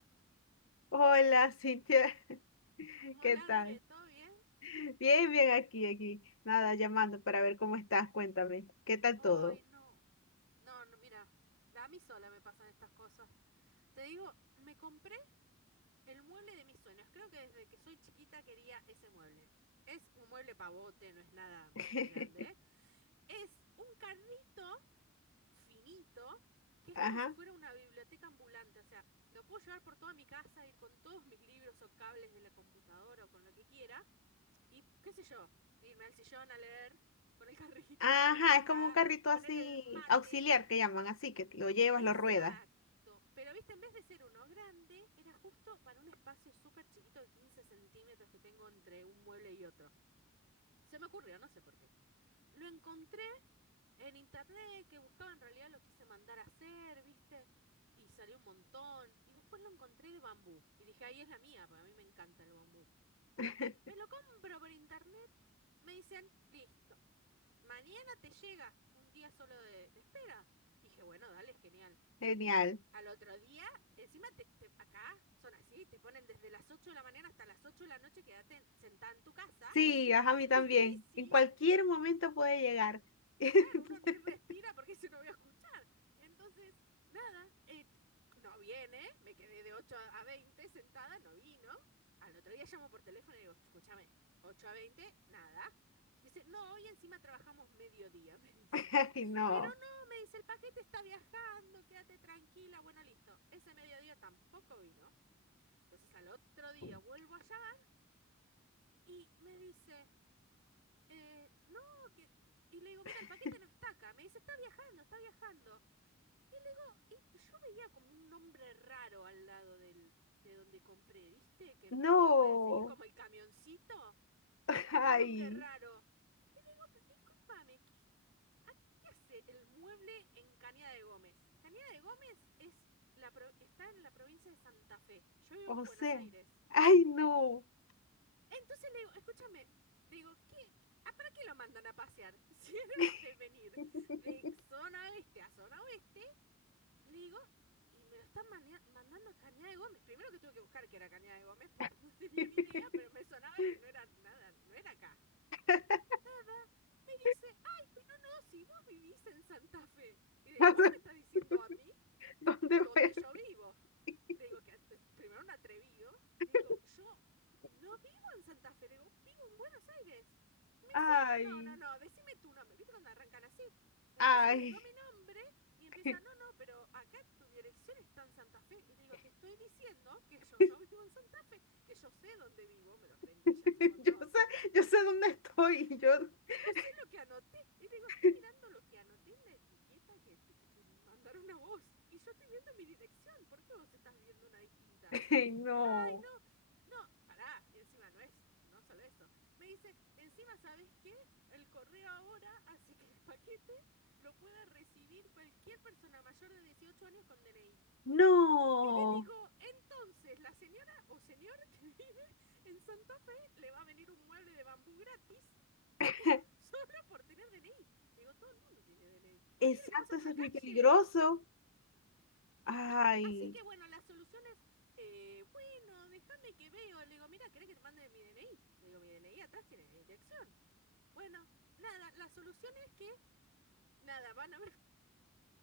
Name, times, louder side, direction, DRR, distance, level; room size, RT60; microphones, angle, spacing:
voice 1, 0.9-2.4 2.8-3.7 4.6-6.2 6.4-9.5 21.8-22.3 27.0-27.3 38.0-42.5 63.4-63.7 72.2-72.8 79.8-83.0 83.4-83.8 98.7-99.7 113.1-113.2 121.9-122.9 124.7-125.6 135.7-136.2 136.7-137.6 143.0-143.1 143.8-144.5 151.8-151.9 152.4-152.5 153.6-153.7 155.7-156.2 157.2-157.3 160.6-160.9 161.3-161.4 162.2-163.1 166.5-166.8 170.9-171.7 174.2-174.7 176.0-176.2 180.6-180.7 183.5-186.6 188.2-188.4 195.1-196.2 208.1-209.2 216.0-216.4 219.6-221.4 222.7-223.5, left 4 dB, 85° left, 1.2 m, -31 dB
voice 2, 3.1-4.4 9.2-10.0 10.6-11.3 11.7-13.3 13.6-15.3 16.1-19.5 19.9-21.8 22.0-24.8 25.5-26.4 26.8-29.0 29.3-34.1 34.7-37.0 37.4-39.0 39.3-40.5 42.0-42.7 43.1-49.9 50.9-51.9 52.5-53.4 54.0-57.5 58.0-62.9 63.9-65.3 65.8-66.7 67.6-70.5 70.8-72.0 72.9-79.8 80.2-81.4 83.6-85.9 86.2-86.7 87.1-87.9 88.4-91.8 92.2-94.1 94.4-95.8 96.2-99.0 99.5-105.1 105.9-107.9 109.1-110.1 111.1-112.3 112.7-115.8 116.5-120.1 120.4-124.2 125.0-126.0 126.6-127.8 128.6-128.7 129.0-131.4 131.6-132.8 133.2-136.5 138.5-139.7 140.1-140.7 141.0-144.4 144.7-146.3 147.0-147.5 147.9-155.2 156.2-156.7 157.1-160.2 160.5-161.9 162.7-163.8 164.4-166.2 166.5-167.2 167.6-170.3 170.8-173.7 174.2-175.5 175.8-181.6 181.9-184.2 186.6-190.4 190.8-195.1 195.8-196.4 196.9-198.4 198.6-199.3 199.6-203.9 204.2-207.8 208.8-215.4 216.2-216.3 216.7-217.9 218.2-220.9 222.9-224.6 225.0-230.5 231.2-231.5 231.8-233.2 234.0-234.8, right 3 dB, 65° right, 5.2 m, -54 dB
open air
head